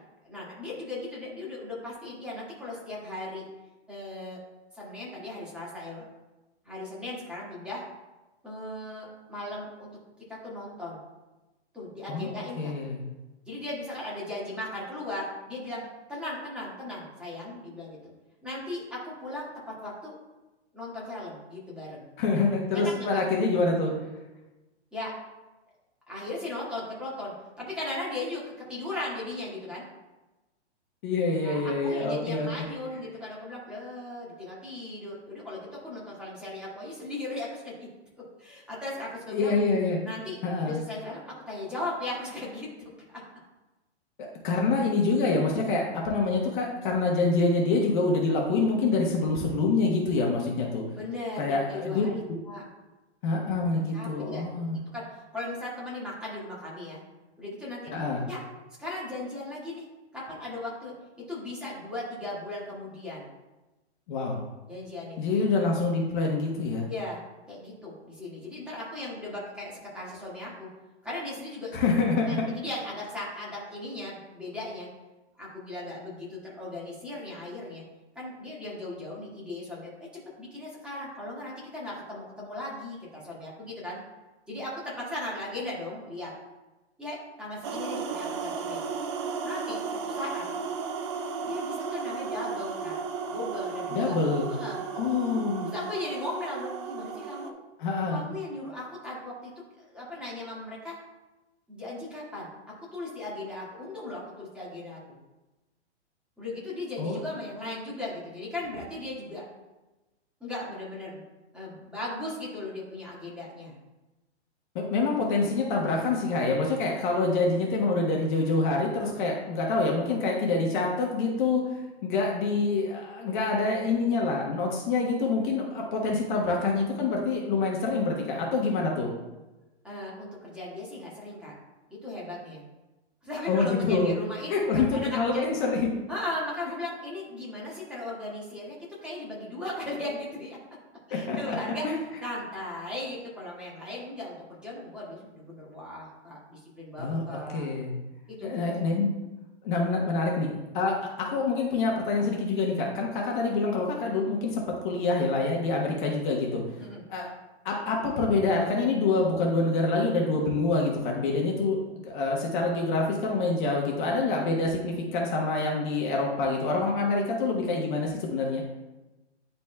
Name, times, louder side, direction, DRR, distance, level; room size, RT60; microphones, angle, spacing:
voice 1, 0.2-3.5 3.9-4.4 4.7-6.1 6.7-7.8 8.4-9.9 10.3-11.0 11.7-12.7 13.5-15.8 16.1-18.1 18.4-20.1 20.7-22.0 22.7-23.2 24.9-25.1 26.1-29.8 31.4-37.9 38.4-39.5 40.0-42.7 43.1-43.2 50.9-52.6 53.9-54.4 54.9-57.0 57.4-58.0 58.3-58.4 58.8-59.8 60.1-63.3 64.7-65.2 66.9-67.2 67.5-70.7 71.0-71.8 72.3-74.9 75.4-77.8 78.2-79.9 80.4-84.0 84.5-86.3 87.0-88.8 89.4-90.5 91.4-93.0 93.3-94.2 94.5-94.8 95.7-97.5 98.1-99.5 99.8-101.0 101.7-102.5 102.9-105.0 106.4-109.4 110.4-111.2 111.5-113.7 129.8-131.5 131.9-132.6 133.2-135.4 136.1-140.8 141.1-141.9 142.2-147.7 148.3-148.8 156.8-157.0, left 2 dB, 5° right, -6 dB, 1.9 m, -37 dB
voice 2, 12.1-13.0 22.2-23.9 31.0-32.5 39.3-40.0 40.4-40.8 44.4-50.8 51.4-52.1 53.2-54.8 57.9-58.3 64.1-64.4 65.2-66.9 71.7-72.3 93.9-94.5 94.9-95.7 97.8-98.2 107.0-107.2 114.7-129.1 133.5-134.1 134.5-135.9 141.1-141.6 141.8-141.9 147.0-147.9 148.4-149.1 149.6-150.5 150.7-156.6 157.1-157.2 157.6-161.8 162.0-168.6, left 3 dB, 45° left, -1 dB, 1.2 m, -26 dB
sound 1, 87.6-97.5, right 5 dB, 25° right, 0.4 m, -34 dB
10.5 x 4.1 x 2.3 m, 1.1 s
hypercardioid pair, 125°, 34 cm